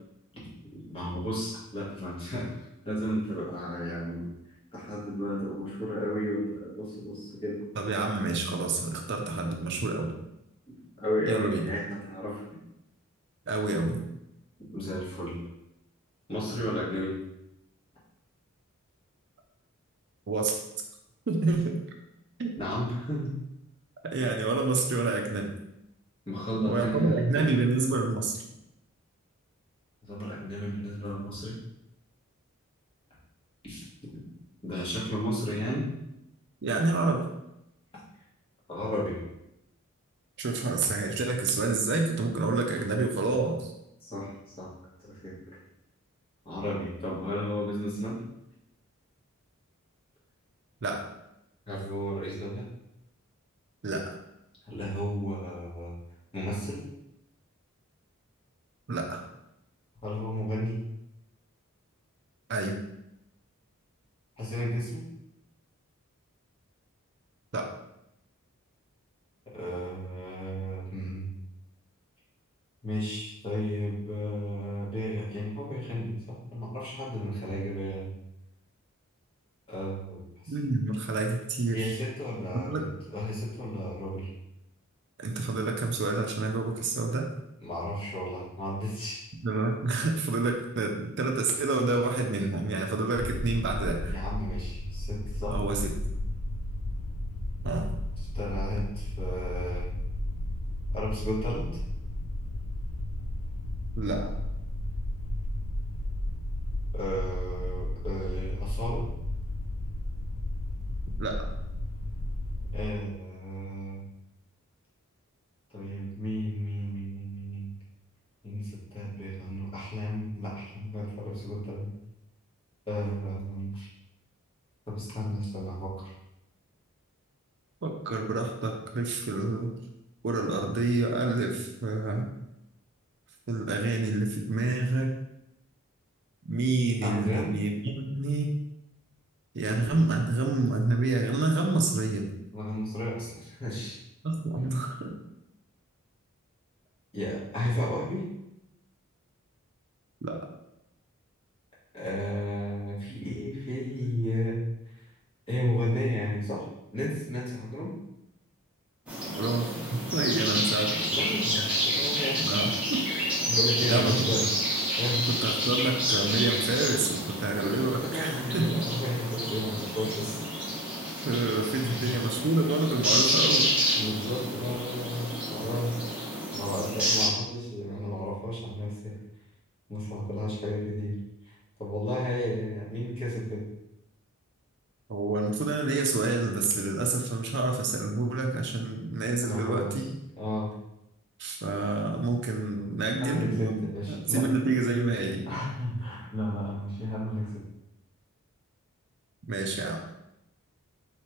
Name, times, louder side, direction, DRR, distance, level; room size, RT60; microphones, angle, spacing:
voice 1, 0.7-2.5 2.8-4.3 4.7-7.6 10.7-12.4 14.6-15.4 16.3-17.1 22.6-23.3 26.3-27.5 30.0-31.6 33.6-34.3 34.6-35.9 38.7-39.2 44.0-44.7 45.0-45.3 46.4-48.2 51.7-52.7 54.6-55.9 56.3-56.8 60.0-60.8 64.4-65.0 69.5-71.3 72.8-78.1 79.7-80.7 81.7-84.3 87.6-89.2 94.1-95.6 98.3-99.9 100.9-101.8 106.9-109.1 112.7-114.0 115.7-117.7 118.4-121.9 122.9-123.9 124.9-126.1 137.0-137.6 142.5-144.0 147.1-148.2 151.9-154.7 155.0-155.1 155.5-156.7 156.9-157.9 161.0-162.4 163.5-164.4 165.0-165.2 168.0-170.4 171.8-172.1 173.9-176.0 176.5-179.2 179.9-181.1 181.4-181.5 181.8-183.6 189.4-189.9 190.4-190.7 193.2-194.5 195.4-197.6, equal, 25° left, -7 dB, 1.5 m, -33 dB
voice 2, 7.8-10.1 11.2-11.7 13.5-14.0 20.3-20.6 21.3-21.8 22.4-22.5 24.0-25.5 26.6-28.4 36.6-37.3 40.4-43.7 50.8-51.1 53.8-54.2 58.9-59.2 62.5-62.8 67.5-67.7 80.5-81.9 82.7-82.8 85.2-87.3 89.4-94.1 95.5-95.9 97.6-97.9 104.0-104.3 111.2-111.5 127.8-129.7 130.2-132.3 133.5-135.2 136.4-138.5 139.5-142.3 144.2-145.1 150.2-150.5 159.4-161.0 162.4-163.1 163.9-164.4 165.4-168.7 171.2-174.0 185.1-190.1 191.4-195.5 199.5-200.0, right 3 dB, 55° right, 3 dB, 0.5 m, -28 dB
ships cabin, 93.2-112.8, left 1 dB, 70° left, 0.5 m, -33 dB
sound 1, 159.1-177.3, equal, 5° right, 1.0 m, -29 dB
3.3 x 3.2 x 4.5 m, 0.82 s
head